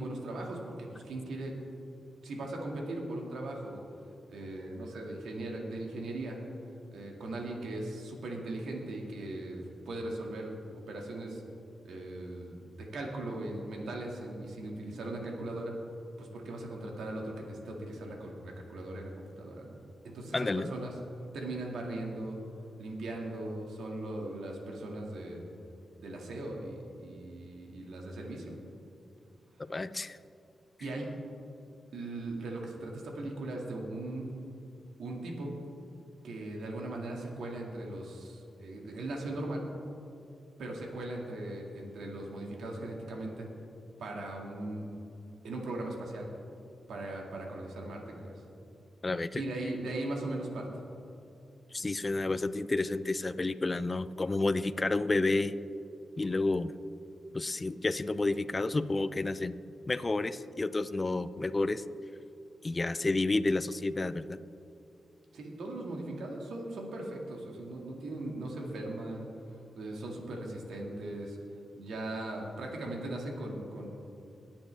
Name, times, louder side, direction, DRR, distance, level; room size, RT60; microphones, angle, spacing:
voice 1, 0.0-1.5 2.2-3.8 4.3-6.4 6.9-11.4 11.8-15.7 16.2-19.8 20.0-20.9 21.3-22.4 22.8-25.4 26.0-28.5 30.8-31.1 31.9-34.3 35.0-35.5 36.2-39.6 40.6-43.5 44.0-44.9 45.4-46.3 46.9-48.3 49.4-50.7 65.3-69.3 69.8-71.4 71.8-73.9, right 2 dB, 85° right, 0 dB, 2.1 m, -39 dB
voice 2, 20.3-20.7 29.6-30.2 49.0-49.4 51.7-55.5 56.2-56.7 57.3-59.6 59.9-61.8 62.6-64.4, left 2 dB, 35° left, 13 dB, 0.6 m, -30 dB
21.5 x 8.6 x 3.4 m, 2.6 s
cardioid pair, 55°, 0 cm